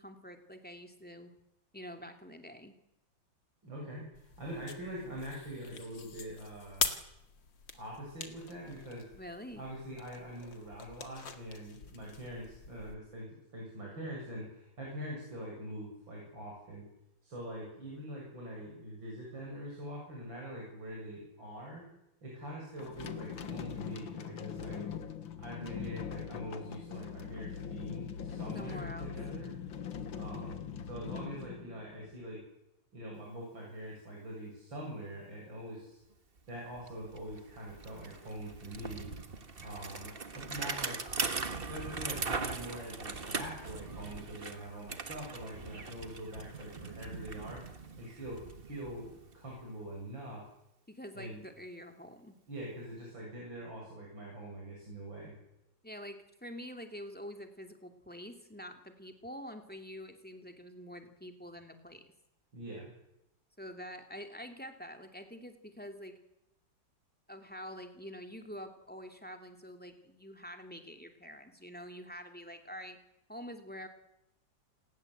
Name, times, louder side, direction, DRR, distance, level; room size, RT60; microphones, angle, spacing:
voice 1, 0.0-1.3 1.7-2.7 9.1-9.6 28.5-29.1 50.9-52.3 55.8-62.0 63.6-66.2 67.3-73.0 73.3-73.9, equal, 5° left, 6 dB, 2.6 m, -46 dB
voice 2, 3.6-6.9 7.7-9.0 9.5-13.3 13.5-16.8 17.2-21.8 22.2-24.8 25.4-29.5 30.1-30.5 30.8-32.4 32.9-36.0 36.5-39.1 39.6-41.0 41.7-47.6 48.0-48.4 48.7-50.4 51.1-51.4 52.5-55.3 62.5-62.9, right 1 dB, 80° right, -2 dB, 8.7 m, -44 dB
sound 1, 4.1-13.0, left 6 dB, 75° left, 2.8 m, -43 dB
sound 2, 22.8-32.2, left 7 dB, 90° left, 2.3 m, -42 dB
Bicycle, 36.4-36.5 36.7-49.6, right 4 dB, 30° right, 1.6 m, -40 dB
28.5 x 20.5 x 8.2 m, 0.87 s
omnidirectional pair, 2.1 m